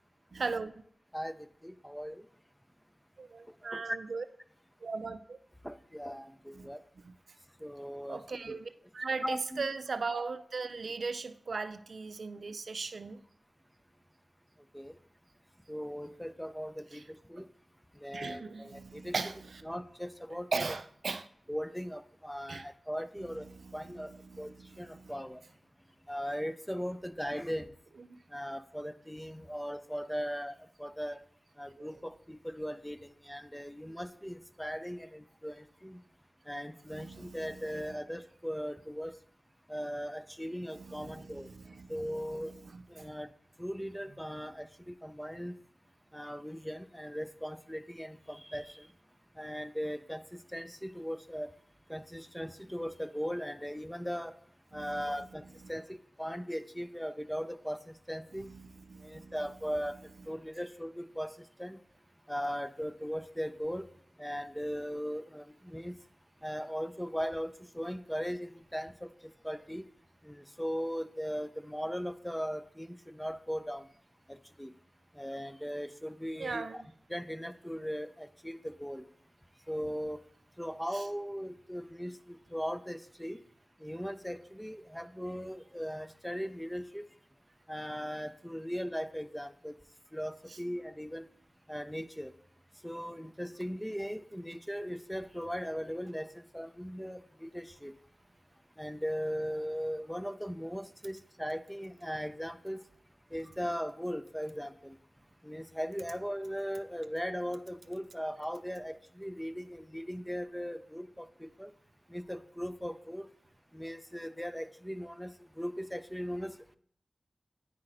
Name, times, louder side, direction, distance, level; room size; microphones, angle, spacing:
voice 1, 0.3-0.7 3.2-4.2 4.8-5.4 6.5-6.7 7.0-7.1 8.1-13.2 16.9-17.0 18.1-19.6 20.5-21.3 22.5-22.6 23.3-25.2 31.8-31.9 36.9-38.0 40.7-43.1 54.7-55.0 58.4-59.3 76.4-76.8 80.9-81.0 90.5-90.6, right 4 dB, 75° right, 0.3 m, -39 dB
voice 2, 1.1-2.2 3.7-4.0 5.6-6.8 7.6-8.5 9.2-9.7 14.7-15.0 15.7-17.5 18.0-19.1 19.6-20.7 21.5-23.5 23.7-25.4 26.1-27.7 28.3-31.2 31.6-36.0 36.5-39.1 39.7-41.5 41.9-42.5 42.9-43.3 43.6-45.6 46.1-48.9 49.4-51.5 51.9-54.3 54.7-58.5 59.0-60.0 60.3-61.3 61.6-61.8 62.3-63.9 64.2-65.9 66.4-69.8 70.2-73.9 74.3-74.7 75.2-76.8 77.1-79.1 79.7-80.2 80.6-83.4 83.8-87.1 87.7-89.7 90.1-91.3 91.7-92.3 92.8-97.9 98.8-102.8 103.3-105.0 105.4-111.7 112.1-113.3 113.7-116.5, equal, 5° left, 0.3 m, -38 dB
8.9 x 5.6 x 2.6 m
wide cardioid pair, 70°, 0 cm